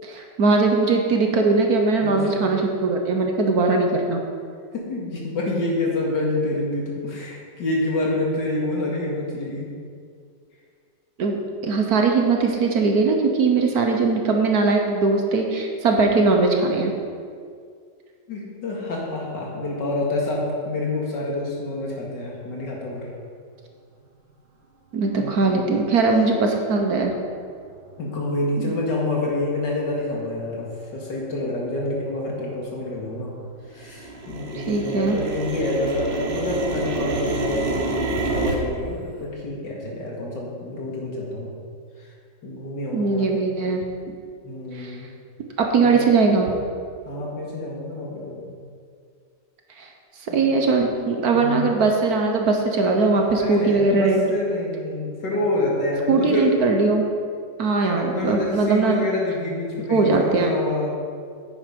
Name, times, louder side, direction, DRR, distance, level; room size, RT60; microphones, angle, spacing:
voice 1, 0.0-4.2 11.2-11.4 11.6-16.9 24.9-27.1 28.6-28.7 34.7-35.2 42.9-43.8 44.7-44.9 45.7-46.5 49.8-49.9 50.3-54.2 56.1-57.0 57.6-59.0 59.9-60.5, right 3 dB, 60° right, 2 dB, 1.4 m, -20 dB
voice 2, 2.0-2.5 4.7-9.7 18.3-23.1 25.2-25.6 28.0-33.3 33.7-41.5 42.0-42.1 42.4-43.3 44.4-45.1 45.8-46.0 47.0-48.5 50.3-50.5 51.3-51.9 53.0-56.6 57.9-61.1, left 2 dB, 70° left, -3 dB, 2.7 m, -27 dB
sound 1, 27.7-27.8 28.4-28.5 29.2-29.5 29.9-30.0 30.3-30.8 31.1-33.4 33.7-38.5, right 2 dB, 85° right, 2.1 m, -29 dB
9.5 x 9.2 x 5.3 m, 2.2 s
omnidirectional pair, 2.0 m